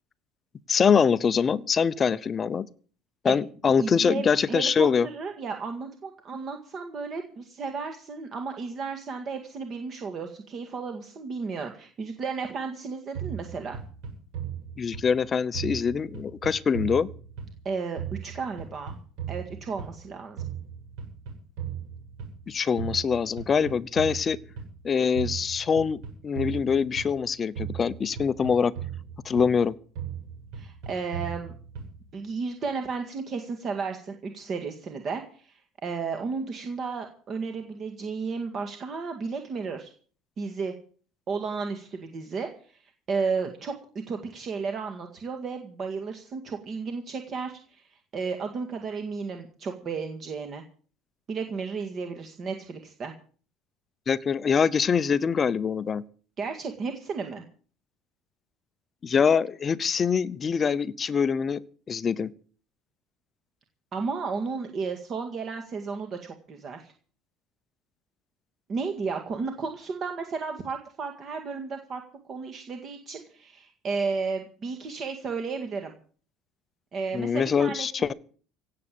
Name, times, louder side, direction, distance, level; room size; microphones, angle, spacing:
voice 1, 0.7-2.7 3.2-5.1 14.8-17.1 22.5-24.4 24.8-28.7 29.2-29.7 54.1-56.0 59.0-62.3 77.1-78.1, left 6 dB, 20° left, 0.7 m, -24 dB
voice 2, 3.8-13.8 17.7-19.0 19.3-20.4 30.5-31.5 32.1-39.9 40.4-40.7 41.3-43.7 44.1-50.6 51.3-53.1 56.4-57.4 63.9-66.9 68.7-72.0 72.3-75.9 76.9-78.1, right 4 dB, 30° right, 1.9 m, -33 dB
sound 1, 13.1-15.2 15.5-17.7 18.0-20.1 20.4-22.5 22.8-24.7 25.1-27.3 27.5-29.6 29.9-32.1, right 8 dB, 65° right, 7.8 m, -37 dB
17.0 x 7.7 x 8.6 m
cardioid pair, 165°, 0 cm